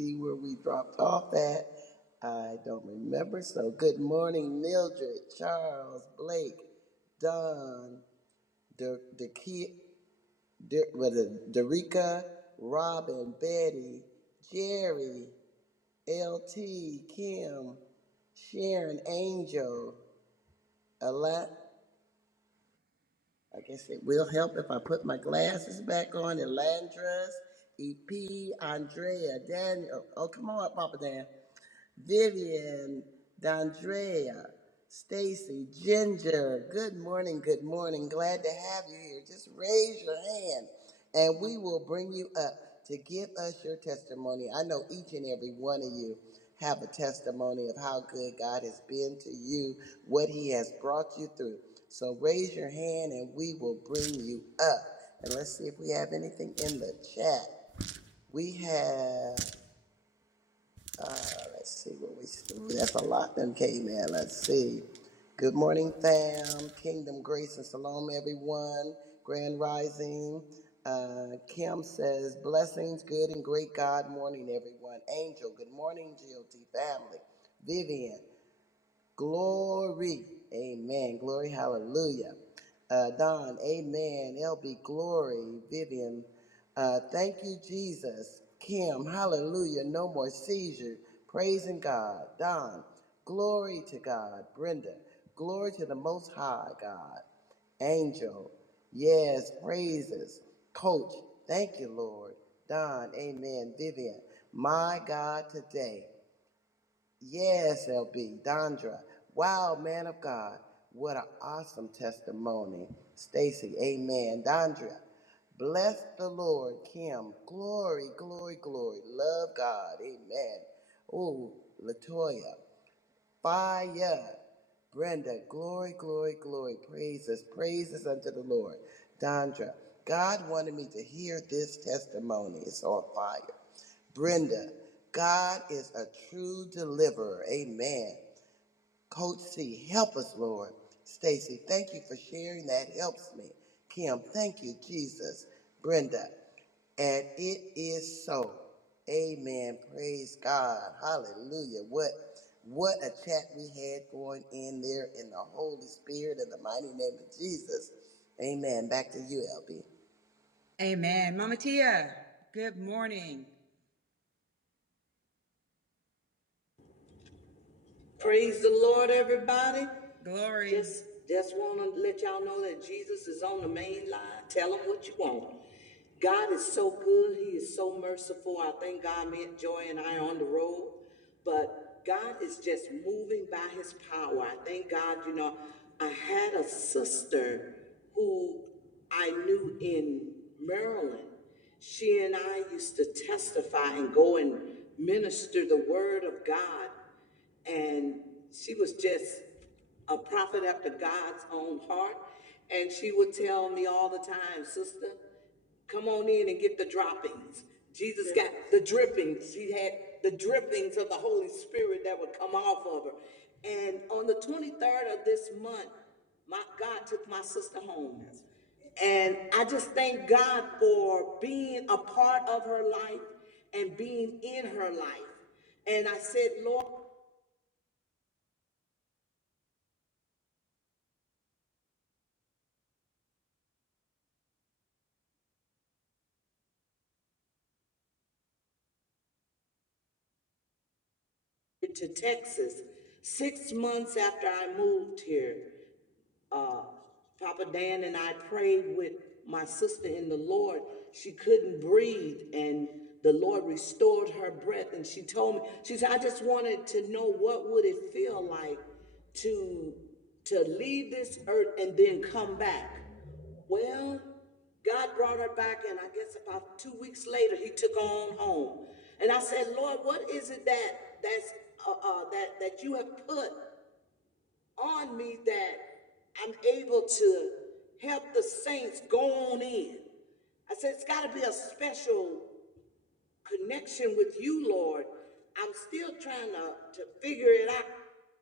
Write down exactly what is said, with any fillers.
where we dropped off at. I don't remember. So good morning, Mildred, Charles, Blake, Don, De, De, De, De, Derica, Robin, Betty, Jerry, L T, Kim, Sharon, Angel, Alat. I guess it will help if I put my glasses back on. Elandras, E P, Andrea, Daniel. Oh, come on, Papa Dan. Vivian, D'Andrea, Stacy, Ginger. Good morning, good morning. Glad to have you here. Just raise your hand and we will bring you up to give us your testimony. I know each and every one of you have a testimony of how good God has been to you, what he has brought you through. So raise your hand and we will bring you up. And let's see if we have anything in the chat. We have, uh, let's see what we, ooh, that's a lot that came in. Let's see. Good morning, fam. Kingdom, grace, and shalom, everyone. Grand rising. Uh, Kim says, blessings, good and great God morning, everyone. Angel, good morning, G O T family. Vivian, glory, amen, glory, hallelujah. Uh, Don, amen, L B, glory. Vivian, uh, thank you, Jesus. Kim, hallelujah, no more seizure, praising God. Don, glory to God. Brenda, glory to the Most High God. Angel, yes, praises. Coach, thank you, Lord. Don, amen. Vivian, my God today. Yes, L B. Dondra, wow, man of God. What an awesome testimony. Stacy, amen. Dondra, bless the Lord. Kim, glory, glory, glory. Love God, amen. Oh, Latoya, fire. Brenda, glory, glory, glory. Praises, praises unto the Lord. Dondra, God wanted me to hear this testimony. It's on fire. Brenda, God is a true deliverer. Amen. Coach C, help us, Lord. Stacy, thank you for sharing. That helps me. Kim, thank you, Jesus. Brenda, and it is so. Amen. Praise God. Hallelujah. What, what a chat we had going in there in the Holy Spirit in the mighty name of Jesus. Amen. Back to you, L B. Amen. Mama Tia, good morning. Praise the Lord, everybody. Glory. Just, just want to let y'all know that Jesus is on the main line. Tell him what you want. God is so good. He is so merciful. I thank God, me and Joy and I are on the road. But God is just moving by his power. I thank God, you know, I had a sister who I knew in Maryland. She and I used to testify and go and minister the word of God. And she was just a prophet after God's own heart. And she would tell me all the time, sister, come on in and get the droppings. Jesus got the drippings. She had the drippings of the Holy Spirit that would come off of her. And on the twenty-third of this month, my God took my sister home. And I just thank God for being a part of her life and being in her life. And I said, Lord, to Texas, six months after I moved here, uh, Papa Dan and I prayed with my sister in the Lord. She couldn't breathe and the Lord restored her breath. And she told me, she said, I just wanted to know what would it feel like to, to leave this earth and then come back. Well, God brought her back, and I guess about two weeks later, he took her on home. And I said, Lord, what is it that that's uh, uh, that that you have put on me that I'm able to help the saints go on in? I said, it's got to be a special connection with you, Lord. I'm still trying to, to figure it out.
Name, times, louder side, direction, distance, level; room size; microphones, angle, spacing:
voice 1, 0.0-1.6 2.2-6.5 7.2-8.0 8.8-9.7 10.6-12.2 12.6-14.0 14.4-15.3 16.1-17.8 18.4-19.9 21.0-21.5 23.5-27.3 27.8-31.2 32.0-33.0 33.4-34.4 34.9-40.7 41.1-42.5 42.9-46.2 46.6-51.6 51.9-54.8 55.2-57.5 58.3-59.5 61.0-64.8 65.4-68.9 69.2-70.4 70.8-77.2 77.6-78.2 79.2-80.2 80.5-82.3 82.9-86.2 86.8-88.3 88.6-91.0 91.3-92.8 93.3-95.0 95.4-97.2 97.8-98.5 98.9-100.4 100.7-101.2 101.5-102.3 102.7-104.2 104.5-106.0 107.2-109.0 109.4-110.6 110.9-112.9 113.2-115.0 115.6-120.6 121.1-121.5 121.8-122.6 123.4-124.4 124.9-129.7 130.1-133.4 133.8-134.7 135.1-138.1 139.1-140.7 141.1-143.5 143.9-145.4 145.8-146.3 147.0-148.5 149.1-152.1 152.6-157.9 158.4-159.8, right 1 dB, 15° right, 1.1 m, -33 dB
sound 1, 53.9-54.2 55.2-55.5 56.6-56.8 57.7-58.1 59.2-59.6 60.8-61.5 62.3-63.1 63.9-64.6 64.9-65.0 65.9-66.8, right 10 dB, 80° right, 1.5 m, -40 dB
voice 2, 160.8-162.2 162.5-163.4 170.3-170.8, right 3 dB, 50° right, 1.3 m, -31 dB
voice 3, 168.2-169.9 170.7-170.8 171.3-175.4 175.8-175.9 176.2-180.9 181.5-181.7 182.0-187.6 188.1-188.6 189.1-190.3 190.6-191.3 191.8-194.6 195.0-196.9 197.6-198.2 198.5-199.3 200.1-202.1 202.4-205.2 205.9-207.5 207.9-209.9 210.2-213.1 213.6-215.9 216.5-218.4 218.8-223.2 223.7-225.3 225.9-226.8 241.8-242.7 243.2-245.6 246.5-246.9 247.4-249.1 249.4-250.8 251.1-252.9 253.2-258.8 259.3-259.9 260.5-264.2 264.8-268.7 269.2-270.9 271.2-271.4 271.8-273.5 274.8-275.8 276.3-277.5 278.0-280.0 280.7-282.4 283.4-285.0 285.5-287.8, left 1 dB, 35° left, 2.8 m, -30 dB
29.0 x 28.0 x 7.1 m
head